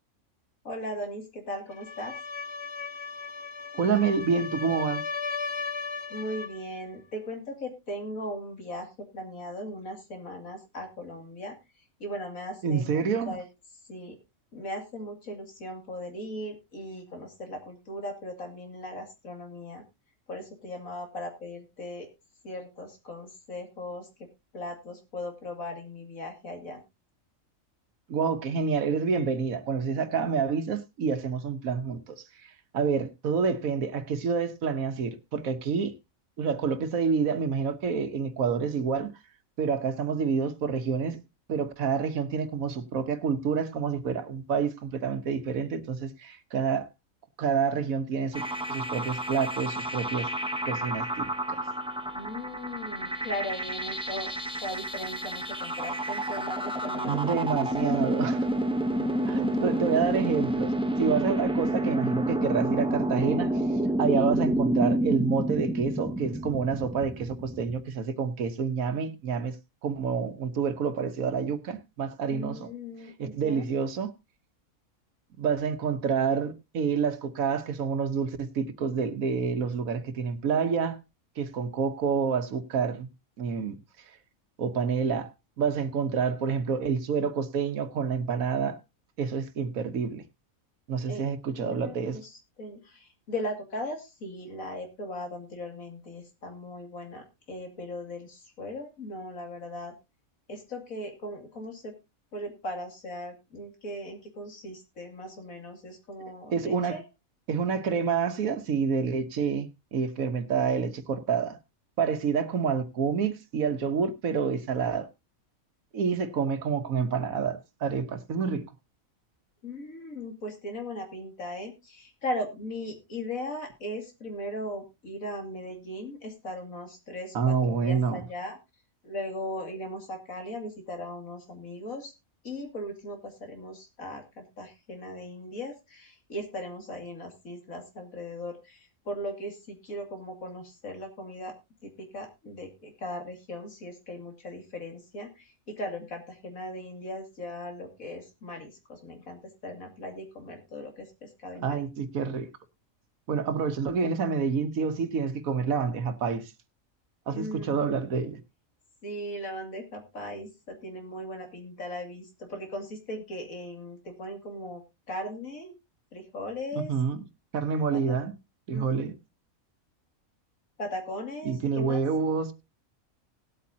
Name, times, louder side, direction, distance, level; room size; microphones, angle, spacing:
voice 1, 0.6-2.2 6.1-11.6 12.0-13.0 13.3-13.4 13.9-14.2 14.5-19.8 20.3-22.1 22.4-24.1 24.5-26.8 52.1-57.3 58.9-60.2 64.1-64.4 72.3-73.6 91.1-91.3 91.6-99.9 100.5-101.9 102.3-107.0 119.6-128.6 129.0-132.1 132.4-141.5 141.8-151.8 157.3-157.7 159.0-165.7 166.1-166.9 167.9-168.2 168.7-168.9 170.8-172.0, left 1 dB, 75° left, 2.9 m, -38 dB
sound 1, 1.7-6.6, left 5 dB, 40° left, 0.4 m, -36 dB
voice 2, 3.7-5.0 12.6-13.4 28.1-32.2 32.7-35.9 36.4-39.1 39.6-41.2 41.5-46.9 47.4-48.4 48.7-50.3 50.6-51.6 57.0-58.5 59.3-60.7 61.0-63.5 64.0-69.5 69.8-72.7 73.2-74.1 75.4-81.0 81.4-83.1 83.4-83.8 84.6-85.3 85.6-88.8 89.2-90.2 90.9-92.2 106.5-107.0 107.5-111.6 112.0-115.1 115.9-118.7 127.3-128.2 151.6-152.5 153.3-156.5 157.3-158.4 166.7-167.2 167.5-168.3 168.7-169.1 171.4-172.5, right 6 dB, 80° right, 1.5 m, -28 dB
sound 2, 48.3-67.8, right 1 dB, 5° right, 0.6 m, -29 dB
18.5 x 8.5 x 2.7 m
omnidirectional pair, 1.4 m